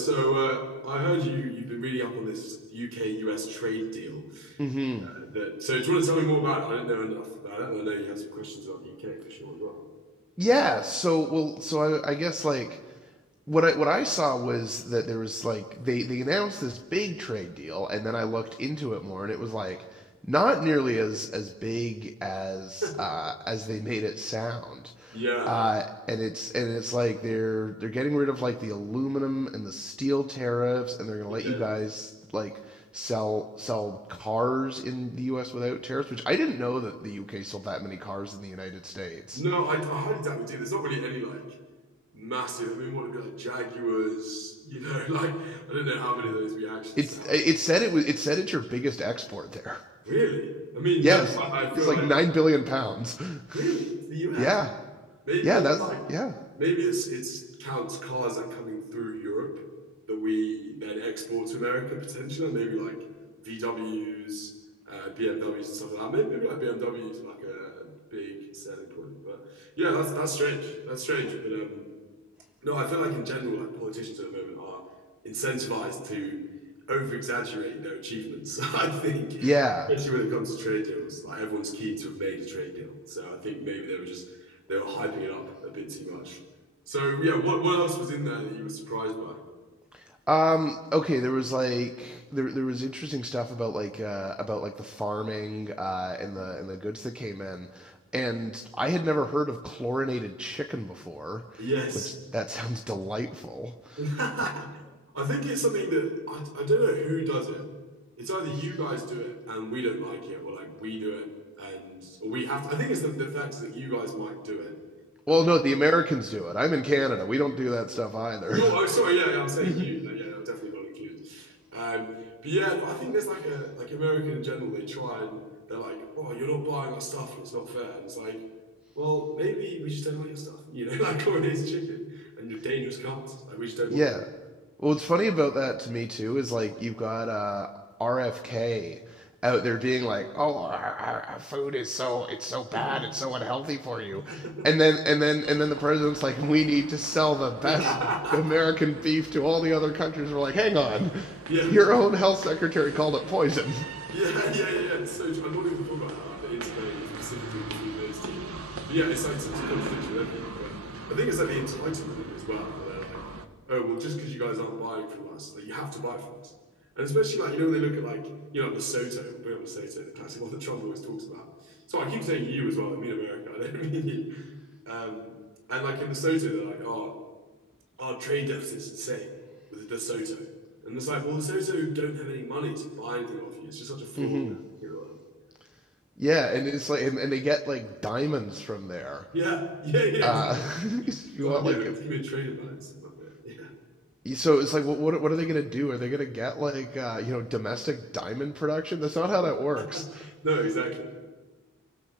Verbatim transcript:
So uh, I heard you, you've been reading up on this U K U S trade deal. Mm-hmm. uh, that, so do you want to tell me more about it? I don't know enough about it. I know you have some questions about the U K for sure as well. Yeah, so well, so I, I guess like what I what I saw was that there was like they, they announced this big trade deal, and then I looked into it more, and it was like not nearly as as big as uh, as they made it sound. Yeah. Uh, and it's and it's like they're they're getting rid of like the aluminum and the steel tariffs, and they're gonna let yeah. you guys like sell sell cars in the U S without tariffs, which I didn't know that the U K sold that many cars in the United States. No, I, I highly doubt we do. There's not really any like massive. I mean, what about Jaguars? You know, like I don't know how many of those we actually. It's sell. It said it was. It said it's your biggest export there. Really? I mean, yes. I, I it's like, like nine billion pounds. Really? The U S? Yeah. Maybe yeah, that's like, yeah. Maybe it's it's counts cars that are coming through Europe that we then export to America potentially. Maybe like V Ws, uh, B M Ws and stuff like that. Maybe, maybe like B M Ws is like a big selling point. But yeah, that's that's strange. That's strange. But um, no, I feel like in general, like politicians at the moment are incentivized to over-exaggerate their achievements. I think. Yeah. Especially when it comes to trade deals, like everyone's keen to have made a trade deal. So I think maybe they were just. They were hyping it up a bit too much. So yeah, what, what else was in there that you were surprised by? Um, okay, there was like there there was interesting stuff about like uh, about like the farming uh, and the and the goods that came in, and I had never heard of chlorinated chicken before. Yes, which, that sounds delightful. I think it's something that I, I don't know who does it. It's either you guys do it and we don't like it, or like we do it. And we have to, I think it's the, the fact that you guys might do it. Well, no, the Americans do it. I'm in Canada. We don't do that stuff either. Oh, oh sorry, yeah, I'm saying you. Yeah, I'm definitely not accused. Um, but yeah, I think there's like a, like American in general, they try and they're like, oh, you're not buying our stuff, it's not fair. And it's like, well, maybe we just don't like your stuff. You know, like chlorinated chicken and you're dangerous cunts. Like, we just don't Yeah. Well, what's funny about that to me too is like you've got uh, R F K out there being like, oh, our, our food is so it's so bad, it's so unhealthy for you, and then and then and then the president's like, we need to sell the best American beef to all the other countries. We're like, hang on, yeah. Your own health secretary called it poison. Yeah, yeah, yeah. It's so true. I'm not even talking about how the integrated specifically between those two. But yeah, it's like such a contradiction. I think it's like the entitlement as well. Where they're like, oh well, just because you guys aren't buying from us, like you have to buy from us. And especially like, you know, when they look at like, you know, the Soto, bring up the Soto, the classic one that Trump always talks about. So I keep saying you as well, I mean America, I don't mean you. Um, and like in the Soto, they're like, oh, our trade deficit's insane with the Soto. And it's like, well, the Soto don't have any money to buy anything off you. It's just such a fraud. Mm-hmm. You know? Yeah, and it's like, and, and they get like diamonds from there. Yeah, yeah, yeah. Uh, you want like, yeah, a, traded by it. So it's like, what what are they gonna do? Are they gonna get like uh, you know, domestic diamond production? That's not how that works. No, exactly.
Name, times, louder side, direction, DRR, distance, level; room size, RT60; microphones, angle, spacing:
voice 1, 0.0-4.6 5.0-9.8 22.8-23.0 25.1-25.5 31.3-31.6 39.3-41.4 42.1-47.3 50.0-50.5 50.7-52.1 53.5-54.5 55.2-56.0 56.6-59.5 60.1-63.0 63.4-64.5 64.9-71.8 72.6-74.8 75.2-76.4 76.9-79.6 79.9-86.4 86.9-89.4 96.3-96.4 101.6-102.1 104.0-104.7 105.1-107.6 108.2-111.3 111.6-114.7 115.3-115.4 117.0-117.1 118.5-122.1 122.4-125.4 125.7-128.4 128.9-134.0 142.7-143.0 144.1-144.7 147.6-148.6 151.5-151.7 154.1-158.4 158.9-160.7 161.1-163.2 163.7-166.5 167.0-168.2 168.5-171.5 171.9-174.5 174.9-175.3 175.7-177.1 178.0-179.3 179.7-180.5 180.8-184.4 184.8-185.2 189.3-190.4 191.4-193.7 199.8-201.1, right 1 dB, 65° right, 6 dB, 5.1 m, -30 dB
voice 2, 4.6-5.1 10.4-13.0 13.5-39.4 47.0-49.8 51.0-51.4 51.7-53.8 54.4-54.7 55.4-56.3 79.4-79.9 89.9-101.7 102.3-104.0 115.3-118.7 119.6-119.9 133.9-134.2 134.8-137.7 138.0-147.9 148.3-151.4 151.7-153.9 184.2-184.6 186.2-189.3 190.2-191.8 194.2-200.3, equal, 5° right, 6 dB, 1.0 m, -27 dB
sound 1, 145.4-163.5, right 3 dB, 85° right, 1.8 m, -40 dB
27.5 x 25.5 x 7.4 m, 1.3 s
head